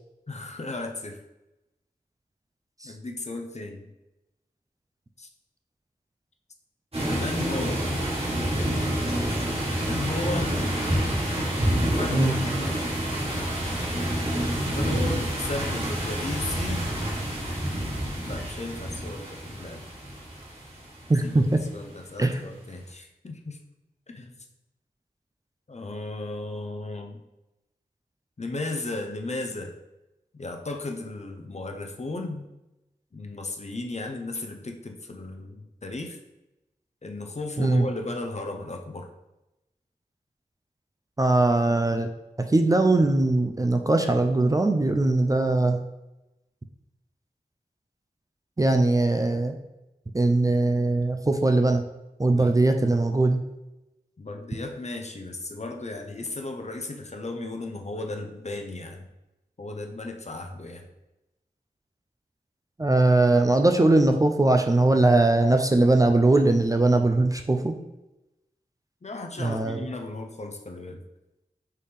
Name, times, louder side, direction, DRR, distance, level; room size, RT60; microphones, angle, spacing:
voice 1, 0.3-1.2 2.8-3.9 5.2-5.3 7.0-7.9 9.8-10.6 11.9-12.4 14.7-16.9 18.2-19.8 21.2-21.4 21.7-23.6 24.1-24.3 25.7-27.2 28.4-29.7 30.4-32.5 33.1-36.2 37.0-39.1 52.3-52.5 54.2-59.1 59.6-60.9 69.0-71.0, left 2 dB, 45° left, 4 dB, 0.6 m, -35 dB
sound 1, 6.9-21.5, right 1 dB, 40° right, 1.4 m, -28 dB
voice 2, 21.1-21.6 22.2-22.4 37.6-37.9 41.2-42.1 42.5-45.8 48.6-49.6 50.1-51.8 52.2-53.4 62.8-67.7 69.4-69.8, right 2 dB, 20° right, 4 dB, 0.4 m, -21 dB
4.4 x 3.4 x 3.3 m, 0.95 s
wide cardioid pair, 50°, 16 cm